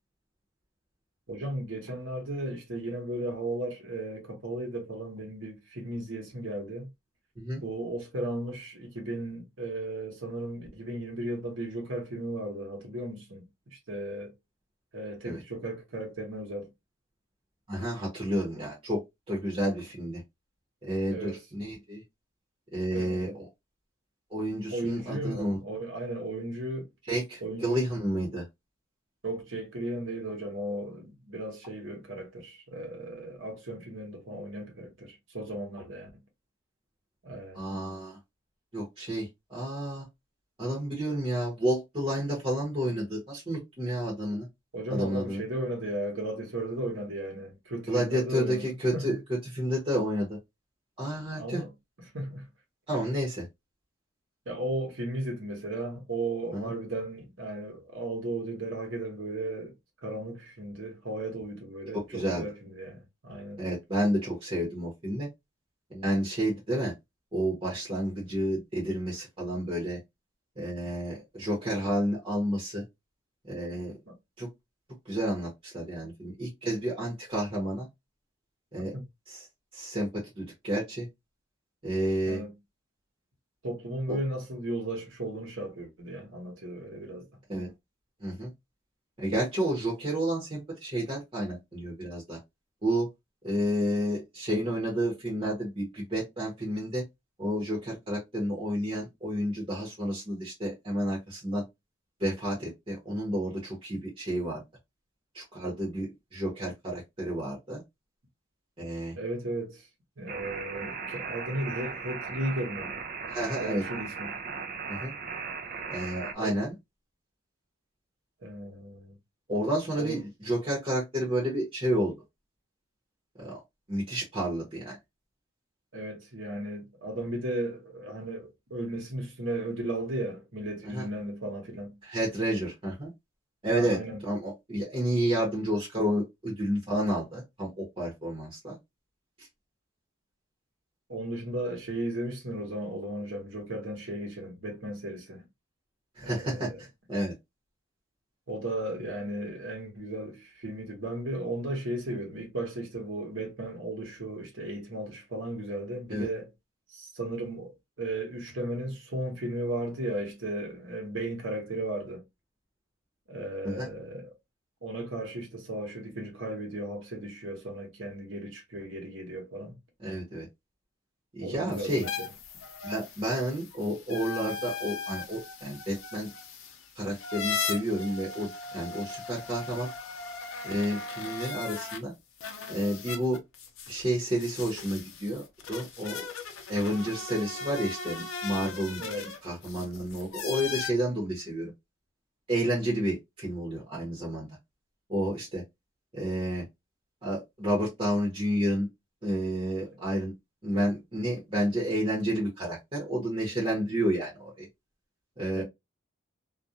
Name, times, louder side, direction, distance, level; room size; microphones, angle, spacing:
voice 1, 1.3-6.9 7.6-13.4 13.9-14.3 14.9-16.7 21.1-21.4 22.9-23.4 24.7-26.9 27.4-27.8 29.2-36.1 37.2-37.9 44.7-49.1 51.3-51.7 52.1-52.4 54.5-59.7 60.0-63.6 74.1-74.2 78.9-79.0 82.3-82.5 83.6-87.2 109.1-109.8 110.2-112.9 113.6-114.4 116.4-116.6 118.4-119.1 120.0-120.2 125.9-132.0 133.7-134.2 141.1-145.4 146.2-146.8 148.5-156.5 156.9-157.7 158.0-162.2 163.3-164.3 164.8-169.7 171.4-172.3 189.0-189.3 200.7-200.9 205.5-205.6, right 1 dB, 70° right, 1.0 m, -35 dB
voice 2, 17.7-19.0 19.3-20.2 20.8-22.0 22.7-23.5 24.3-25.6 27.1-28.4 37.5-38.2 38.7-40.0 40.6-44.5 44.9-45.4 47.9-50.4 51.0-51.6 52.9-53.5 56.5-56.7 61.9-62.5 63.6-65.3 65.9-66.9 67.3-70.0 70.6-72.8 73.5-74.0 74.4-74.5 75.0-77.9 78.7-78.9 79.3-79.5 79.7-80.1 80.4-81.1 81.8-82.4 84.1-84.2 87.5-87.7 88.2-88.5 89.2-92.4 92.8-93.1 93.4-97.0 97.4-101.6 102.2-104.6 105.3-107.8 108.8-109.1 113.3-113.8 114.9-115.1 115.9-116.7 119.5-122.1 123.4-123.6 123.9-125.0 130.8-131.1 132.0-133.1 133.6-138.8 146.1-147.3 156.1-156.3 163.6-163.9 170.0-170.5 171.3-172.1 172.8-176.3 177.0-179.9 180.6-182.1 182.7-183.4 183.9-185.4 185.7-186.2 186.7-189.0 189.4-191.7 192.5-194.5 195.1-195.6 196.1-196.6 197.2-198.9 199.2-200.3 200.6-204.7 205.4-205.6, equal, 25° right, 0.9 m, -30 dB
sound 1, 110.3-116.3, right 5 dB, 45° right, 0.4 m, -37 dB
sound 2, 171.7-182.0 182.4-190.9, left 5 dB, 75° left, 0.6 m, -38 dB
2.4 x 2.2 x 2.7 m
head